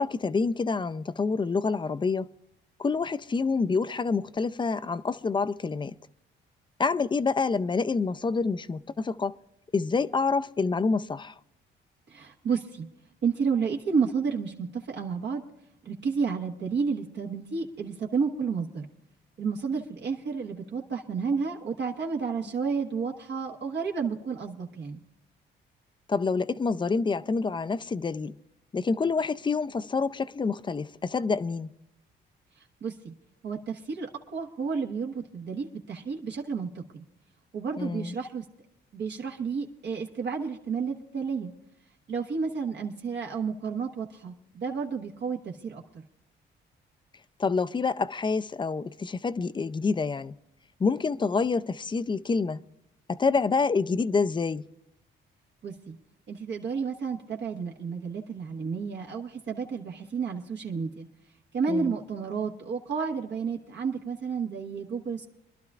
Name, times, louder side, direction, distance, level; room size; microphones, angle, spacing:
voice 1, 0.0-2.3 2.8-5.9 6.8-9.3 9.7-11.3 26.1-28.3 28.7-31.7 37.8-38.2 47.4-50.3 50.8-52.6 53.1-54.6 61.7-61.9, left 4 dB, 25° left, 0.5 m, -27 dB
voice 2, 12.1-12.9 13.2-15.4 15.8-18.8 19.4-25.0 32.8-33.1 33.4-37.0 37.5-38.4 38.9-41.5 42.1-45.8 55.6-55.9 56.3-61.1 61.5-65.3, right 5 dB, 65° right, 1.4 m, -31 dB
25.5 x 12.0 x 2.4 m
cardioid pair, 90°, 20 cm